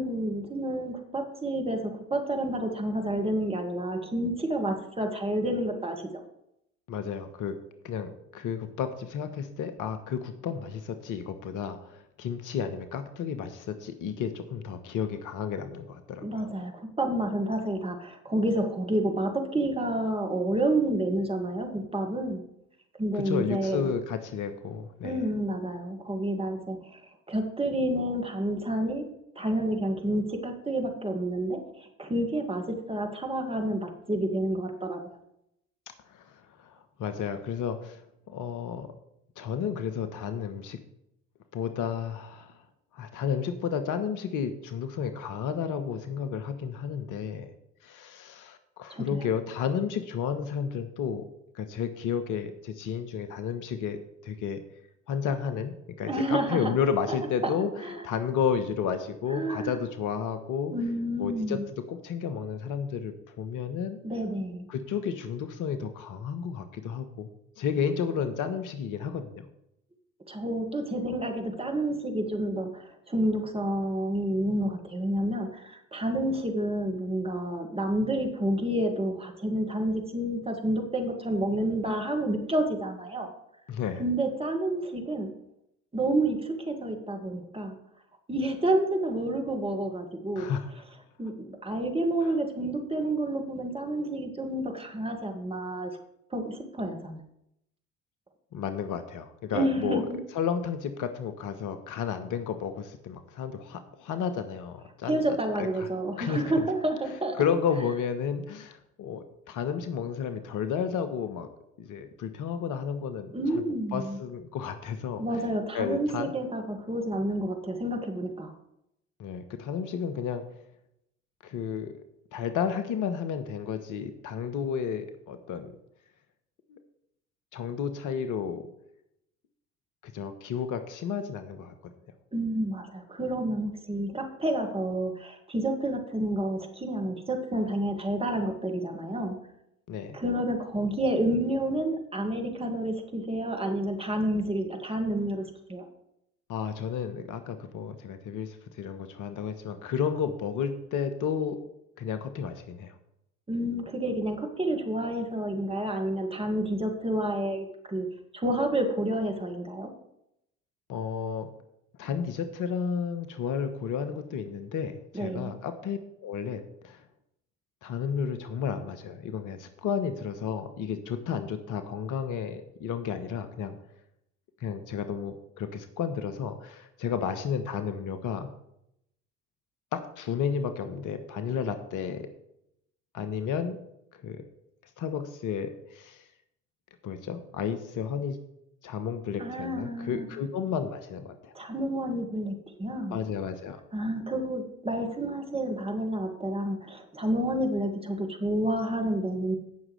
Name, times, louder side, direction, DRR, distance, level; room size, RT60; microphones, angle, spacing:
voice 1, 0.0-6.2 16.2-22.4 23.0-23.9 25.0-27.0 27.3-29.0 29.4-35.0 48.9-49.0 56.0-56.7 57.1-57.2 57.8-58.0 59.3-59.8 60.7-61.6 64.0-64.7 70.3-83.3 84.0-85.3 85.9-87.8 88.3-90.5 91.2-95.9 96.3-97.2 99.5-100.2 105.1-107.4 113.3-114.2 115.2-118.5 132.3-139.4 140.1-145.4 145.7-145.9 153.5-158.1 158.3-159.9 165.1-165.5 189.4-190.3 191.5-193.2 193.9-199.6, right 1 dB, 15° right, 2 dB, 2.1 m, -29 dB
voice 2, 6.9-7.6 7.8-16.3 23.1-25.2 36.1-38.0 38.3-38.9 39.4-40.8 41.5-42.5 42.9-47.5 47.8-51.3 51.5-54.6 55.1-57.7 58.0-60.7 61.2-61.6 61.9-64.0 64.7-67.3 67.6-69.5 83.7-84.0 90.4-90.7 98.5-100.0 100.3-105.9 106.2-106.7 107.4-111.5 111.8-113.6 113.9-115.4 115.7-116.3 119.2-120.4 121.4-122.0 122.3-125.7 126.7-126.8 127.5-128.6 130.0-131.7 139.9-140.2 146.5-151.6 152.0-152.9 160.9-161.5 162.0-167.0 167.8-173.8 174.6-178.5 179.9-182.3 183.1-183.8 184.1-184.4 185.0-186.2 187.0-188.4 188.8-191.5 193.1-193.8, left 7 dB, 55° left, 9 dB, 1.1 m, -32 dB
17.0 x 6.1 x 3.3 m, 0.78 s
hypercardioid pair, 60°, 37 cm